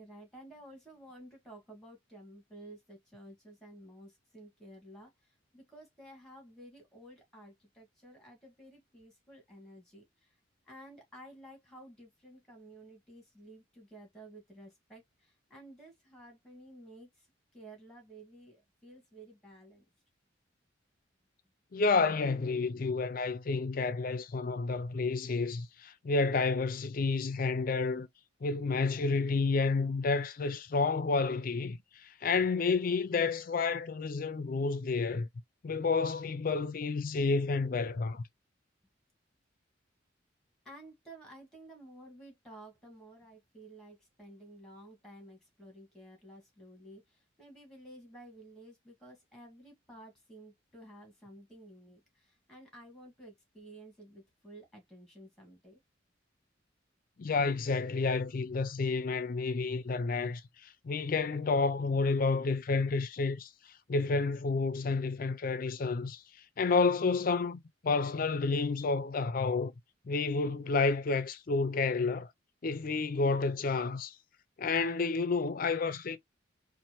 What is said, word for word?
Right, and I also want to talk about temples, the churches, and mosques in Kerala because they have very old architecture at a very peaceful energy. And I like how different communities live together with respect, and this harmony makes Kerala very feels very balanced. Yeah, I agree with you, and I think Kerala is one of the places where diversity is handled with maturity, and that's the strong quality. And maybe that's why tourism grows there because people feel safe and welcome. And the, I think the more we talk, the more I feel like spending long time exploring Kerala slowly, maybe village by village, because every part seems to have something unique, and I want to experience it with full attention someday. Yeah, exactly. I feel the same, and maybe in the next we can talk more about different districts, different foods, and different traditions, and also some personal dreams of the how we would like to explore Kerala if we got a chance. And you know, I was thinking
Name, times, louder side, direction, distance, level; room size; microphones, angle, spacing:
voice 1, 0.0-10.4 10.7-17.3 17.5-19.8 40.7-55.8, right 1 dB, 5° left, 1.8 m, -53 dB
voice 2, 21.7-28.1 28.4-35.3 35.6-38.2 57.2-63.5 63.9-66.2 66.6-69.7 70.0-72.3 72.6-74.2 74.6-76.2, left 4 dB, 45° left, 0.4 m, -30 dB
4.2 x 2.5 x 3.0 m
head